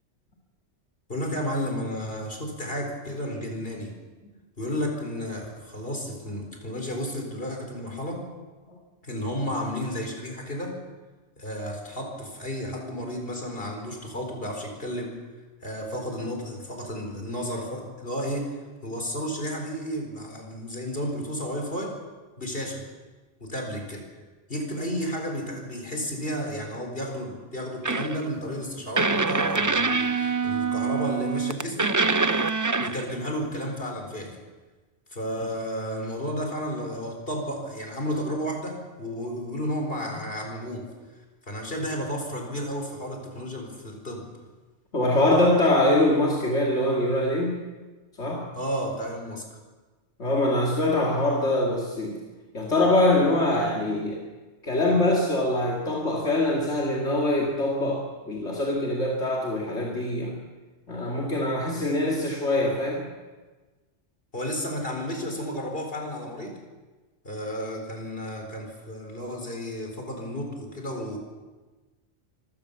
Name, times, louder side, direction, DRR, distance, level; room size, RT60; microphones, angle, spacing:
voice 1, 1.1-3.9 4.6-8.3 9.0-10.8 11.4-15.1 15.6-18.5 18.8-21.9 22.4-22.8 23.4-24.1 24.5-32.0 32.8-34.4 35.1-40.9 41.5-44.2 48.5-49.6 64.3-66.6 67.2-71.2, equal, 50° left, 2 dB, 4.6 m, -32 dB
sound 1, 27.8-28.3 29.0-33.1, right 4 dB, 25° right, 0.4 m, -25 dB
voice 2, 44.9-47.6 48.2-48.5 50.2-52.2 52.5-54.2 54.6-60.4 60.9-63.0, left 1 dB, 70° left, -2 dB, 2.7 m, -23 dB
25.0 x 15.5 x 6.9 m, 1.3 s
omnidirectional pair, 1.2 m